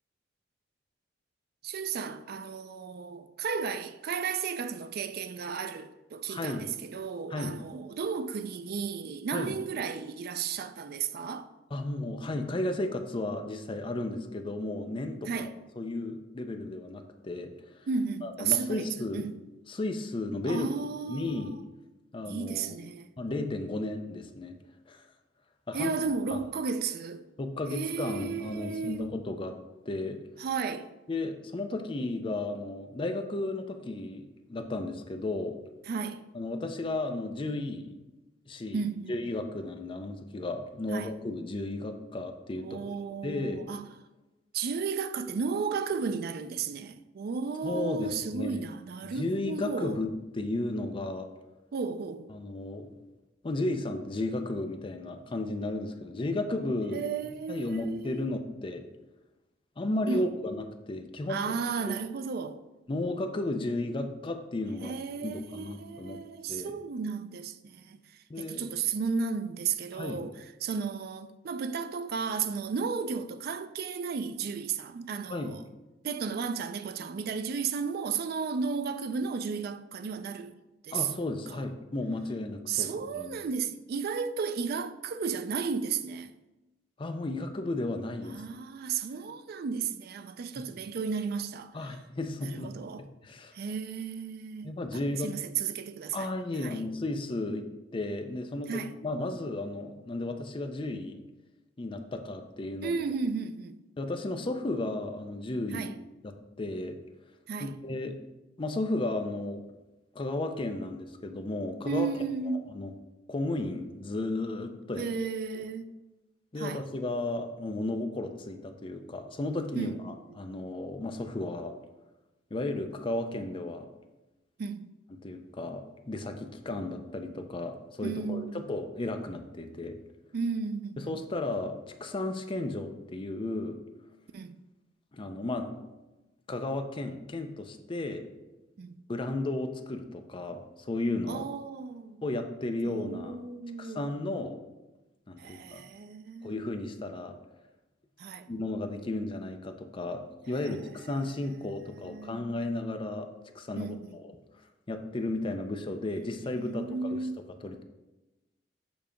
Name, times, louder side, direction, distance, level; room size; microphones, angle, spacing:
voice 1, 1.6-11.5 15.3-15.5 17.9-19.4 20.5-21.6 22.3-23.1 25.7-27.2 27.7-29.1 30.4-30.9 35.9-36.2 38.7-39.2 40.9-41.1 42.6-43.9 44.5-50.0 51.7-52.3 56.9-58.3 60.1-60.3 61.3-62.6 64.8-68.0 68.4-75.6 76.0-80.5 80.8-81.1 82.7-86.3 88.3-91.7 92.4-93.1 93.5-94.8 95.2-96.3 96.6-96.8 98.7-98.9 102.8-103.8 105.7-106.0 107.5-107.8 111.9-112.7 115.0-115.9 116.6-116.8 119.7-120.4 124.6-124.9 128.0-128.6 130.3-131.2 134.3-134.6 138.8-139.0 141.3-142.2 142.9-144.1 145.4-146.6 148.2-148.5 151.6-152.4 153.8-154.2 156.6-157.4, right 5 dB, 55° right, 0.3 m, -34 dB
voice 2, 6.3-6.7 7.3-7.6 9.3-9.6 11.7-15.5 15.8-17.5 18.2-19.3 19.7-20.7 21.1-21.6 22.1-22.8 23.2-24.6 24.9-25.1 25.7-25.9 26.3-26.4 27.4-29.6 29.9-30.2 31.1-35.6 36.3-38.0 38.5-38.8 39.1-42.8 43.2-43.6 47.6-48.6 49.1-51.3 52.3-53.0 53.4-57.0 57.5-58.8 59.8-61.4 61.9-62.0 62.9-65.0 65.2-66.2 66.5-66.7 68.3-68.7 69.9-70.3 75.3-75.6 80.9-83.4 87.0-88.6 90.5-90.6 91.7-92.7 93.0-93.5 94.6-95.3 96.1-97.7 97.9-101.2 101.8-103.0 104.0-105.9 106.2-107.0 107.6-108.1 108.6-109.6 110.1-112.1 112.5-112.9 113.3-115.1 116.5-121.7 122.5-123.9 125.2-130.0 131.0-133.8 135.1-135.9 136.5-138.4 139.1-141.5 142.2-143.4 143.8-144.6 145.3-145.8 146.4-147.3 148.5-153.3 153.5-154.3 154.9-157.3 157.6-157.8, left 2 dB, 30° left, 0.5 m, -34 dB
7.0 x 2.8 x 5.0 m
head